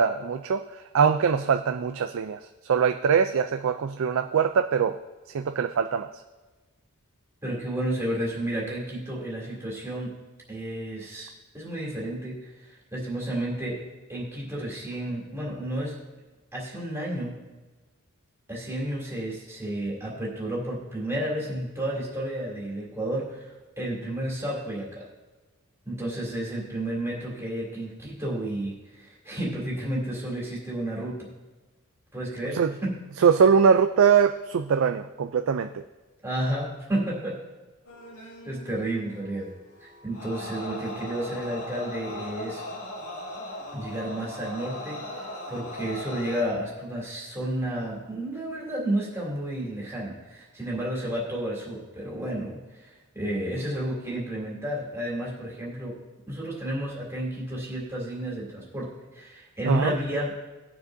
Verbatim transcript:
mucho, aunque nos faltan muchas líneas. Solo hay tres, ya se va a construir una cuarta, pero siento que le falta más. Pero qué bueno saber de eso. Mira, acá en Quito eh, la situación es, es muy diferente. Lastimosamente, en Quito recién, bueno, no es, hace un año, hace un año se, se aperturó por primera vez en toda la historia de, de Ecuador el primer subway acá. Entonces es el primer metro que hay aquí en Quito y, y prácticamente solo existe una ruta. ¿Puedes creer? So, so, solo una ruta subterránea, completamente. Ajá. Es terrible en realidad. Entonces lo que quiere hacer el alcalde es llegar más al norte, porque solo llega hasta una zona, la verdad no está muy lejana. Sin embargo se va todo al sur, pero bueno, eh, eso es algo que quiere implementar. Además, por ejemplo, nosotros tenemos acá en Quito ciertas líneas de transporte. En Ajá. una vía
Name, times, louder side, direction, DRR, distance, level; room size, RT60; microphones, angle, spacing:
voice 1, 0.0-5.0 5.3-6.1 32.5-32.7 33.2-35.8 59.6-60.0, right 6 dB, 60° right, 8 dB, 0.4 m, -22 dB
voice 2, 7.4-10.2 10.5-13.8 14.1-16.0 16.5-17.3 18.5-25.1 25.8-31.3 32.1-33.0 36.2-37.4 38.4-39.5 39.8-42.6 43.7-56.0 56.3-60.3, right 1 dB, 10° right, -6 dB, 2.9 m, -31 dB
Kaustuv Rag-Bhatiyar, 37.9-46.4, left 1 dB, 80° left, 2.1 m, -39 dB
18.5 x 7.0 x 2.7 m, 1.3 s
head